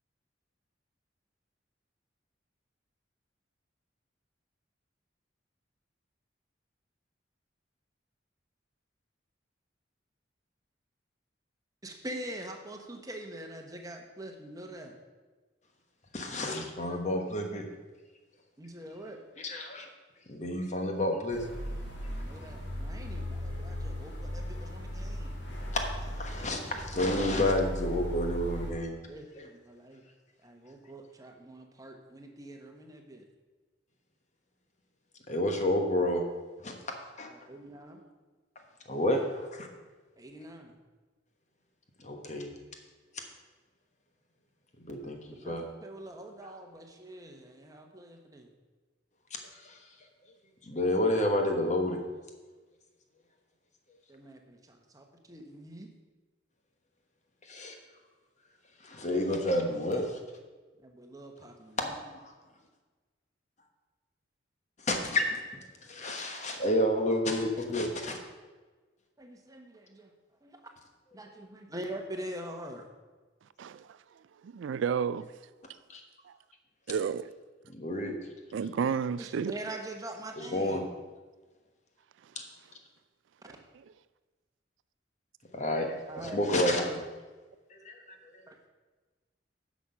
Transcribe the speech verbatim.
Spin, hop on two K, man. I just got flipped, you know that. Finally bought flipping. You said what? You said what? Then you finally bought flipping. I ain't even got I just woke up, that bitch was on the game. So when you back to woke up, it was on the game. I woke up, tried to go in the park, went to theater, I'm in that bitch. Hey, what's your overall? eighty-nine. A what? eighty-nine. Okay. Big thank you, fam. Play with a old dog, but shit, I ain't how I play for them. Man, what the hell I did to load it? That man finna try to talk to you. So you gonna try to do what? That boy love popping. Hey, yo, look, look, look, look. Hey, you send me that, Joe. I ain't up it hard. Yo. Yo. Rich. I'm going, shit. Man, I just dropped my phone. Alright, I'm smoking right now.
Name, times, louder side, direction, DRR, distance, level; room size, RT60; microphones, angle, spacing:
voice 1, 11.8-14.9 18.6-19.2 22.1-25.3 29.1-30.0 30.4-33.2 37.3-38.0 40.2-40.7 45.3-48.5 54.1-55.9 60.8-61.9 69.2-70.1 70.4-70.6 71.1-72.8 79.2-80.8 86.1-86.5 86.7-86.9 88.5-88.6, right 1 dB, 20° right, 3 dB, 1.1 m, -44 dB
voice 2, 16.1-17.6 19.4-19.9 20.3-21.5 25.7-28.9 29.3-29.5 35.3-36.2 36.6-37.3 38.9-39.7 42.0-42.5 44.8-45.2 45.4-45.6 49.5-49.8 50.6-52.0 57.5-57.7 58.8-60.2 61.8-62.3 64.8-65.3 65.8-68.2 75.9-76.0 77.7-78.1 80.4-80.8 82.3-82.4 85.5-87.0 87.7-88.4, left 1 dB, 40° left, 4 dB, 1.2 m, -30 dB
sound 1, 21.3-28.7, equal, 65° left, 2.0 m, -37 dB
voice 3, 73.6-74.0 74.4-75.3 76.3-76.4 76.9-77.3 78.5-79.5 83.7-83.9, right 6 dB, 80° right, 15 dB, 0.3 m, -31 dB
10.0 x 6.3 x 5.5 m, 1.3 s
head